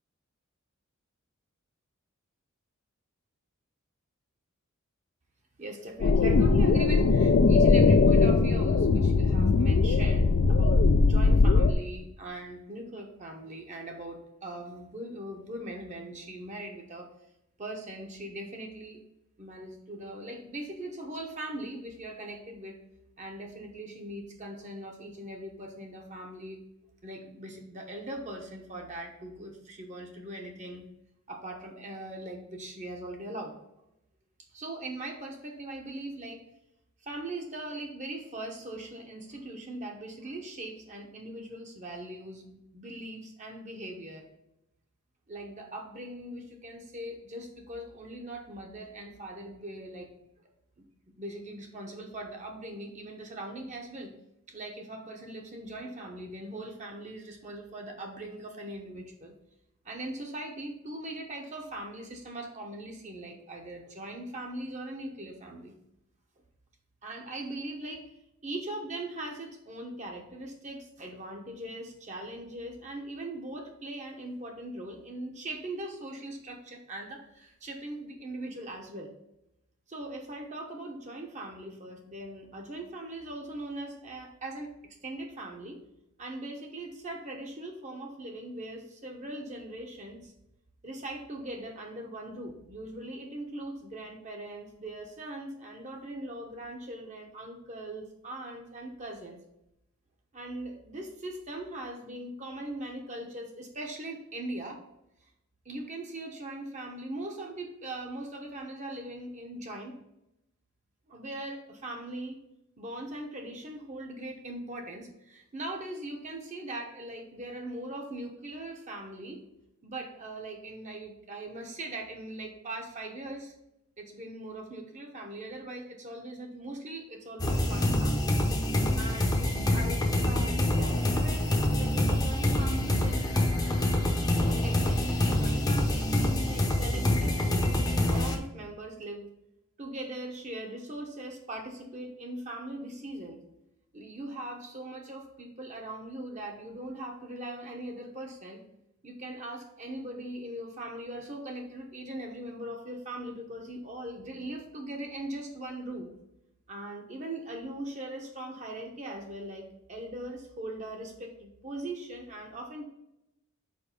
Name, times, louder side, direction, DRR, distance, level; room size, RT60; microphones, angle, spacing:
voice 1, 5.6-17.1 17.6-19.0 19.4-22.7 23.2-26.6 27.0-30.8 31.3-33.5 34.5-36.4 37.0-44.3 45.3-50.1 51.2-54.1 54.5-59.3 59.8-65.7 67.0-68.1 68.4-79.1 79.9-84.7 85.0-85.8 86.2-90.3 90.8-99.4 100.3-104.8 105.6-110.0 111.1-112.4 112.8-119.4 119.8-123.5 124.0-128.4 129.0-133.3 134.5-139.3 139.8-143.4 143.9-148.6 149.0-156.1 156.7-162.8, right 1 dB, 35° right, 2 dB, 0.9 m, -40 dB
sound 1, 6.0-11.7, left 4 dB, 50° left, 0.4 m, -20 dB
sound 2, 127.4-138.4, left 1 dB, 15° left, 0.7 m, -26 dB
5.2 x 4.6 x 5.1 m, 0.86 s
head